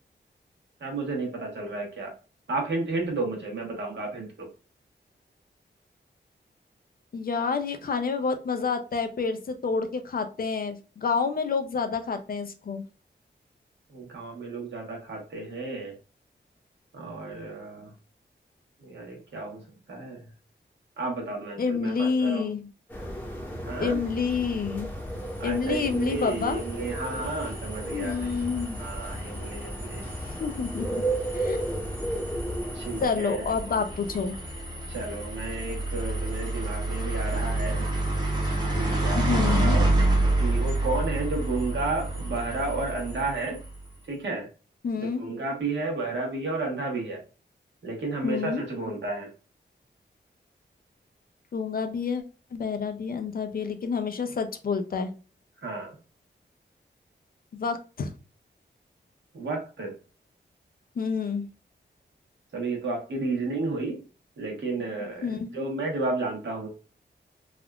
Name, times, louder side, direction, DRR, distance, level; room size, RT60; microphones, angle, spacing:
voice 1, 0.8-2.1 2.5-4.5 13.9-15.9 16.9-17.9 18.8-19.6 19.9-20.2 21.0-22.5 23.6-24.0 25.4-28.5 28.8-30.1 32.7-33.5 34.9-37.8 38.7-39.9 40.4-43.6 44.1-44.5 45.1-47.2 47.8-49.3 55.6-55.9 59.3-59.9 62.5-64.0 64.4-66.7, right 3 dB, 75° right, 0 dB, 1.2 m, -32 dB
voice 2, 7.1-12.8 21.6-22.7 23.8-24.9 25.4-26.6 27.9-28.8 30.2-31.0 31.3-31.6 33.0-34.3 39.1-39.8 44.8-45.2 48.2-48.6 51.5-52.2 52.5-55.1 57.5-58.1 61.0-61.5 65.2-65.5, left 5 dB, 50° left, 8 dB, 0.4 m, -28 dB
sound 1, 22.9-33.1, right 1 dB, 10° left, 0.8 m, -34 dB
sound 2, 25.4-43.9, right 2 dB, 20° right, 0.9 m, -29 dB
3.5 x 2.4 x 2.2 m, 0.34 s
wide cardioid pair, 150°, 19 cm